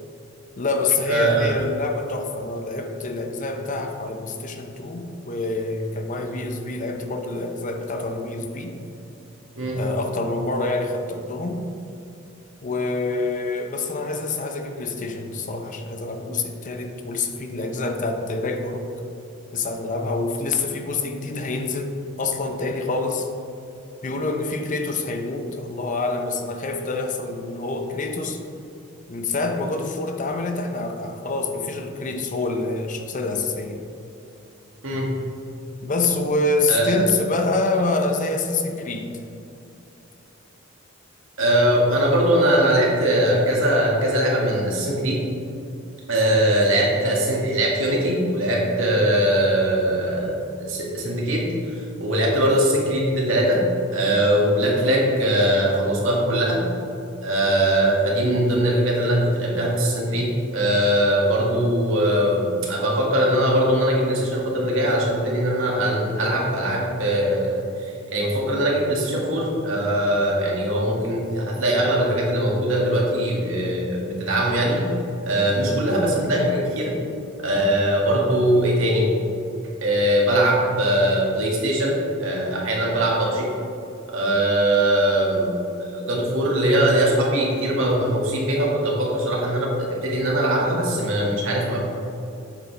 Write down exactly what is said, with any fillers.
لا بس هي هي آه اللعبة تحفة. أنا لعبت الأجزاء بتاعها على بلاي ستيشن اتنين، وكان معايا بي اس بي، لعبت برضه الأجزاء بتاعته على بي اس بي مم. أكتر من مرة يعني، ختمتهم. و بس أنا عايز لسه عايز أجيب بلاي ستيشن الصراحة، عشان عايز ألعب الجزء التالت، ولسه في الأجزاء بتاعت راجناروك لسه عايز ألعبها، ولسه في جزء جديد هينزل أصلا تاني خالص. بيقولوا إن في كريتوس هيموت، الله أعلم، بس أنا خايف ده يحصل. إن هو كريتوس من ساعة ما جود اوف وور اتعملت احنا خلاص مفيش غير كريتوس هو الشخصية الأساسية. مم. بس وستيلز آه بقى, بقى زي اساسن كريد. آه انا برضو انا أنا لعبت كذا كذا لعبه من اساسن كريد. آه لعبت أسن... لعبت يونيتي، ولعبت آه سندكيت، ولعبت برضه اساسن كريد ثلاثه. آه وبلاك فلاج آه خلصتها كلها. آه فدي من ضمن الحاجات اللي انا كنت لعبتها في اساسن كريد. آه برضو آه بفكر ان انا برضو ان انا اجيب بلاي ستيشن الفتره اللي جايه، عشان ابتدي ان انا أل- العب العاب. آه يعني بفكر ان انا اجيب بلاي ستيشن اربعة. آه يعني هو ممكن هتلاقي اغلب الحاجات اللي موجوده دلوقتي آه بتدعمه يعني. آه مش كلها، بس هتلاقي حاجات كتير. آه برضو ايه تاني؟ آه بلعب آه بلاي ستيشن. آه احيانا بلعب ببجي. جاد اوف وور ليا ليا اصحابي كتير مهووسين بيها، وكنت بفكر صراحه ان انا ابتدي ان انا العبها، بس ما مش عارف.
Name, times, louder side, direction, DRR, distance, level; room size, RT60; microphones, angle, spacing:
voice 1, 0.6-8.8 9.8-11.6 12.6-18.9 19.5-23.3 24.0-28.4 29.1-33.8 35.8-39.1, left 3 dB, 40° left, 4 dB, 0.7 m, -26 dB
voice 2, 1.1-1.5 9.6-9.8 34.8-35.1 36.7-36.8 41.4-45.2 46.1-50.4 50.7-51.4 52.0-53.6 53.9-56.6 57.2-74.8 75.2-76.9 77.4-79.1 79.8-83.5 84.1-91.8, right 1 dB, 75° right, -3 dB, 1.9 m, -21 dB
8.7 x 6.8 x 3.3 m, 2.7 s
head